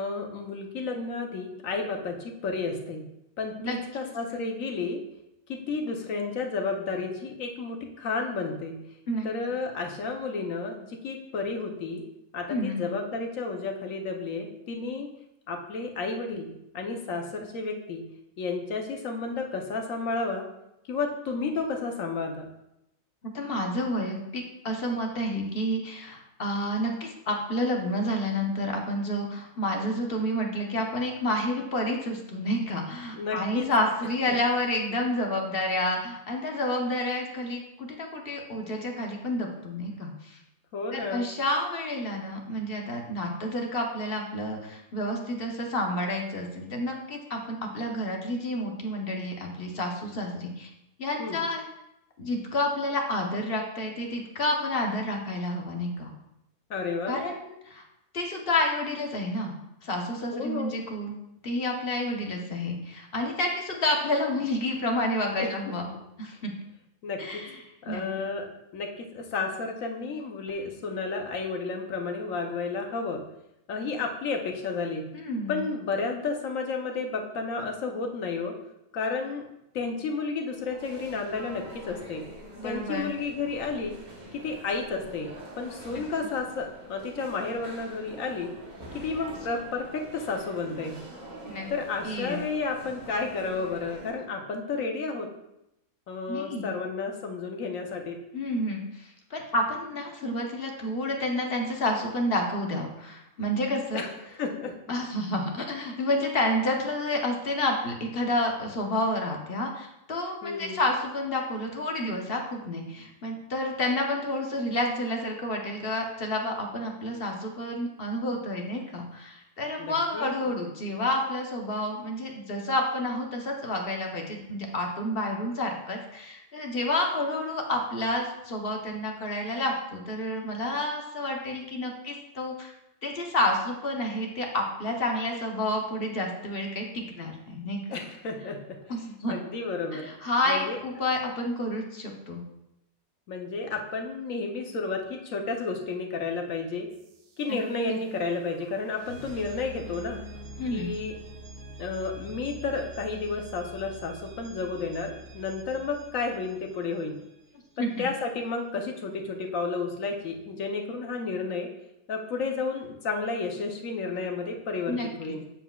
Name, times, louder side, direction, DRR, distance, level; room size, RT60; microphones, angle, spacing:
voice 1, 0.0-3.1 3.4-5.0 5.5-8.8 9.2-12.0 12.3-15.1 15.5-18.1 18.4-20.4 20.9-22.5 33.1-33.7 34.3-34.4 40.7-41.3 51.2-51.4 56.7-57.2 60.3-60.8 65.4-65.7 67.0-67.4 67.8-68.4 68.7-73.2 73.7-75.1 75.5-78.5 78.9-79.4 79.7-82.2 82.6-83.9 84.3-88.5 88.9-91.0 91.7-95.3 96.1-98.2 103.9-104.7 110.4-110.8 119.8-120.3 137.9-138.8 139.3-140.1 140.5-140.8 143.3-146.9 147.4-150.2 150.7-151.1 151.8-157.2 157.8-161.7 162.1-165.5, left 4 dB, 65° left, 3 dB, 1.2 m, -32 dB
voice 2, 12.5-12.8 23.2-40.4 40.9-50.7 51.0-51.6 52.2-56.1 57.1-57.8 58.1-59.5 59.8-61.1 61.4-65.9 66.2-66.5 67.2-67.6 67.9-68.0 75.1-75.6 82.6-83.1 91.5-91.7 92.0-92.4 96.3-96.7 98.3-104.0 104.9-132.7 133.0-138.0 138.9-139.4 139.9-142.4 147.5-147.6 147.8-148.0 150.6-150.9 157.8-158.0 164.9-165.1, left 1 dB, 45° left, 2 dB, 1.0 m, -29 dB
interior ambience, 80.5-94.1, right 1 dB, 30° right, 1.1 m, -45 dB
sound 1, 146.9-157.7, right 1 dB, 80° right, 1.4 m, -46 dB
7.6 x 7.1 x 2.3 m, 0.85 s
omnidirectional pair, 1.6 m